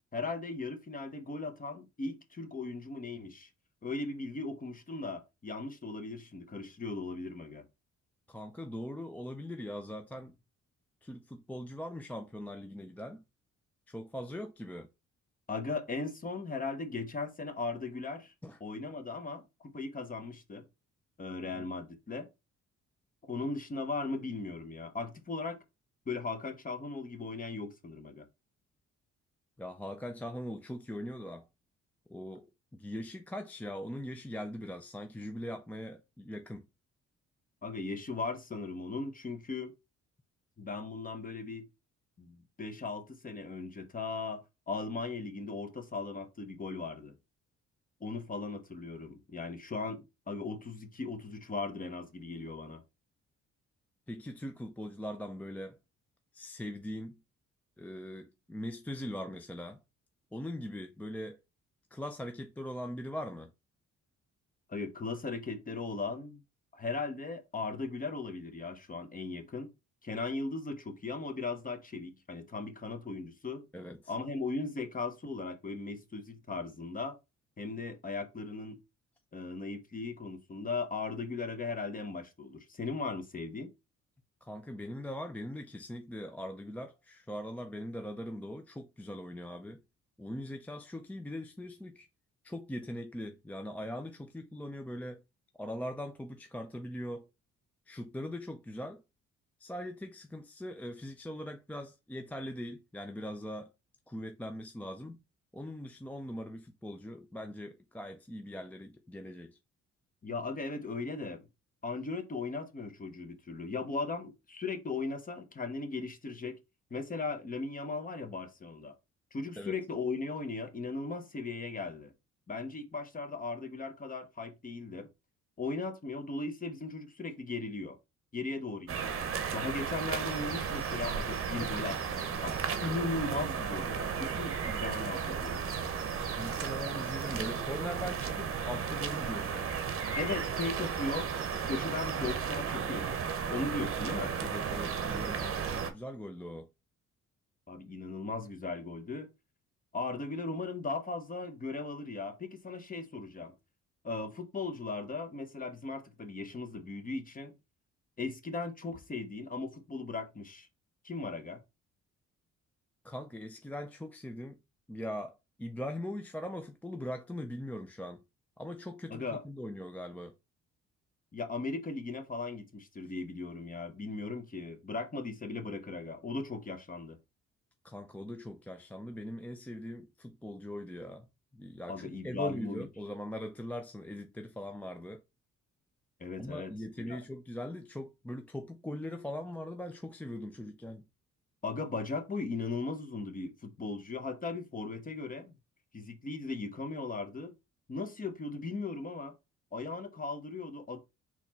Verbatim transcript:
Herhalde yarı finalde gol atan ilk Türk oyuncu mu neymiş? Öyle bir bilgi okumuştum da yanlış da olabilir şimdi. Karıştırıyor da olabilirim aga. Kanka doğru olabilir ya. Zaten Türk futbolcu var mı Şampiyonlar Ligi'ne giden? Çok fazla yok gibi. Aga en son herhalde geçen sene Arda Güler oynamadı ama kupayı kazanmıştı e, Real Madrid'le. Onun dışında var mı bilmiyorum ya. Aktif olarak böyle Hakan Çalhanoğlu gibi oynayan yok sanırım aga. Ya Hakan Çalhanoğlu çok iyi oynuyor da. O yaşı kaç ya? Onun yaşı geldi biraz. Sanki jübile yapmaya yakın. Aga yaşı var sanırım onun. Çünkü ben bundan böyle bir beş altı sene önce ta Almanya Ligi'nde orta sahadan attığı bir gol vardı. Onu falan hatırlıyorum. Yani şu an aga otuz iki otuz üç vardır en az gibi geliyor bana. Peki Türk futbolculardan böyle sevdiğin e, Mesut Özil var mesela. Onun gibi böyle klas hareketleri olan biri var mı? Aga klas hareketleri olan herhalde Arda Güler olabilir ya şu an en yakın. Kenan Yıldız da çok iyi ama o biraz daha çevik. Hani tam bir kanat oyuncusu. Evet. Ama hem oyun zekası olarak böyle Mesut Özil tarzında hem de ayaklarının e, naifliği konusunda Arda Güler aga herhalde en başta olur. Senin var mı sevdiğin? Kanka benim de var. Benim de kesinlikle Arda Güler. Şu aralar benim de radarımda o. Çok güzel oynuyor abi. Oyun zekası çok iyi. Bir de üstüne üstlük çok yetenekli. Yani ayağını çok iyi kullanıyor. Böyle aralardan topu çıkartabiliyor. Şutları da çok güzel. Sadece tek sıkıntısı e, fiziksel olarak biraz yeterli değil. Yani biraz daha kuvvetlenmesi lazım. Onun dışında on numara bir futbolcu. Bence gayet iyi bir yerlere gelecek. Ya aga evet öyle de Ancelotti oynatmıyor çocuğu bir türlü. Ya bu adam sürekli oynasa kendini geliştirecek. Mesela Lamine Yamal var ya Barcelona'da. Çocuk Evet. sürekli oynaya oynaya inanılmaz seviyeye geldi. Bence ilk başlarda Arda Güler kadar hype değildi. Oynatmıyor. Dolayısıyla bizim çocuk sürekli geriliyor. Geriye doğru gidiyor. Daha geçenlerde vurmuş mesela bir gol attı. İnanılmaz bir gol. Kesinlikle inanılmaz. Muhtemelen izledim böyle. Kornerden çıkıp attı golü diyor. Evet, fake atıyor. Köşeden doksan çok iyi. Onu diyorsun değil mi? Evet, evet, biliyorum. Güzel goldü o. Abi inanılmaz güzel goldü. Arda Güler umarım daha fazla görev alır ya. Peki sana şey soracağım. Ee, futbolcularda mesela bizim artık da bir yaşımız da büyüdüğü için eskiden çok sevdiğin ama futbolu bırakmış. Kim var aga? Kanka eskiden çok sevdim. Ya İbrahimovic var ama futbolu bıraktı mı bilmiyorum şu an. Ama çok kötü bir Aga takımda oynuyor galiba. ya Amerika Ligi'ne falan gitmiştir diye biliyorum ya. Bilmiyorum ki. Bırakmadıysa bile bırakır aga. O da çok yaşlandı. Kanka o da çok yaşlandı. Benim en sevdiğim futbolcu oydu ya. Yani Aga çok egoluydu. O İbrahimovic. zamanlar hatırlarsın editleri falan vardı. Evet Ama evet. yeteneği Ya çok güzeldi. Çok böyle topuk golleri falan vardı. Ben çok seviyordum çocukken. Aga bacak boyu inanılmaz uzundu bir futbolcuya. Hatta bir forvete göre fizikliydi de yıkamıyorlardı. Nasıl yapıyordu bilmiyorum ama ayağını kaldırıyordu. A-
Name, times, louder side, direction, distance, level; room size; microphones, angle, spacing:
voice 1, 0.1-3.5 3.8-7.7 15.5-18.3 18.6-20.6 21.2-22.3 23.3-25.6 26.1-28.3 37.6-39.7 40.6-41.7 42.2-44.4 44.7-47.1 48.0-52.8 64.7-66.4 66.7-69.7 70.0-73.7 74.1-77.2 77.6-78.8 79.3-83.7 110.2-111.4 111.8-116.6 116.9-118.9 119.3-122.1 122.5-125.1 125.6-128.0 128.3-129.2 129.5-135.6 140.2-141.3 141.6-144.3 147.7-149.3 149.9-153.5 154.0-157.6 158.2-160.7 161.0-161.6 169.1-169.4 171.3-177.2 181.9-182.9 186.2-186.7 187.0-187.2 191.6-195.5 195.9-197.6 197.9-199.3 199.7-201.0, left 3 dB, 30° left, 0.9 m, -38 dB
voice 2, 8.3-10.3 11.0-13.2 13.9-14.9 18.4-18.6 21.6-21.7 29.6-31.5 32.1-32.5 32.7-36.6 54.1-55.8 56.3-57.2 57.8-59.8 60.3-61.4 61.9-63.5 73.7-74.1 84.4-89.8 90.2-92.1 92.4-95.2 95.5-97.3 97.9-99.0 99.6-103.7 104.1-105.2 105.5-109.6 119.6-119.8 136.4-139.7 144.4-146.7 163.0-164.6 164.9-168.2 168.6-170.3 177.8-181.3 181.5-185.2 186.4-191.0, left 1 dB, 5° left, 0.4 m, -41 dB
sound 1, 128.9-145.9, right 6 dB, 45° right, 0.8 m, -34 dB
4.1 x 3.0 x 4.2 m
cardioid pair, 90°, 30 cm